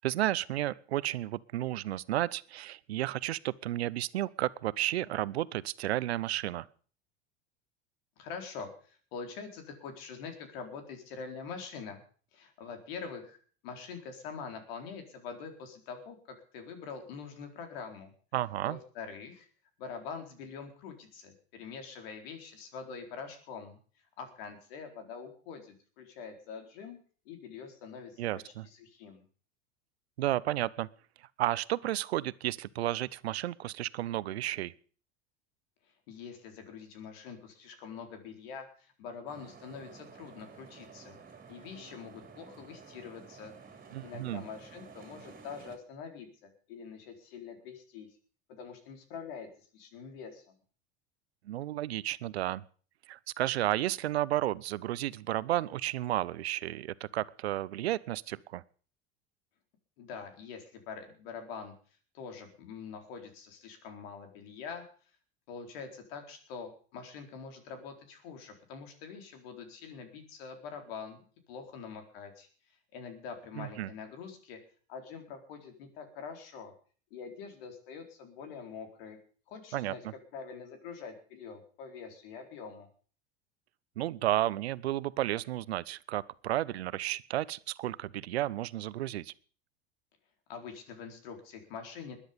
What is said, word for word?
Ты знаешь, мне очень вот нужно знать, и я хочу, чтобы ты мне объяснил, как вообще работает стиральная машина. Хорошо. Получается, ты хочешь узнать, как работает стиральная машина. Во-первых, машинка сама наполняется водой после того, как ты выбрал нужную программу. Ага, Во-вторых, барабан с бельем крутится, перемешивая вещи с водой и порошком. А в конце вода уходит, включается отжим, и белье становится почти ясно. сухим. Да, понятно. А что происходит, если положить в машинку слишком много вещей? Если загрузить в машинку слишком много белья, барабану становится трудно крутиться, и вещи могут плохо выстирываться. Иногда Мгм. машинка может даже остановиться или начать сильно трястись, потому что не справляется с лишним весом. Ну, логично, да. Скажи, а если наоборот, загрузить в барабан очень мало вещей, это как-то влияет на стирку? Да, если бар- барабан тоже м, находится слишком мало белья, получается так, что машинка может работать хуже, потому что вещи будут сильно биться о барабан и плохо намокать. Иногда при Мгм. маленькой нагрузке отжим проходит не так хорошо, и одежда остается более мокрой. Хочешь узнать, Понятно. как правильно загружать белье по весу и объему? Ну да, мне было бы полезно узнать, как правильно рассчитать, сколько белья можно загрузить. Обычно в инструкции к машине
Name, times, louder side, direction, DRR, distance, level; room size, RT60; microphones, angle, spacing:
voice 1, 0.0-6.7 18.3-18.8 28.2-28.7 30.2-30.9 31.4-34.7 43.9-44.4 51.4-52.6 53.1-58.6 73.6-73.9 79.7-80.1 84.0-89.3, right 14 dB, 80° right, 20 dB, 0.8 m, -32 dB
voice 2, 8.2-12.0 12.3-13.4 13.6-18.1 18.6-19.5 19.8-23.8 24.2-27.0 27.2-29.3 36.1-41.2 41.5-43.5 44.0-48.1 48.5-50.5 60.0-61.7 62.1-64.8 65.5-72.5 72.9-74.6 74.9-76.7 77.1-79.2 79.5-80.0 80.3-82.9 90.5-92.2, left 5 dB, 65° left, 5 dB, 4.2 m, -45 dB
sound 1, 39.3-45.8, right 5 dB, 25° right, 3.5 m, -52 dB
21.0 x 10.0 x 5.2 m, 0.43 s
hypercardioid pair, 85°, 32 cm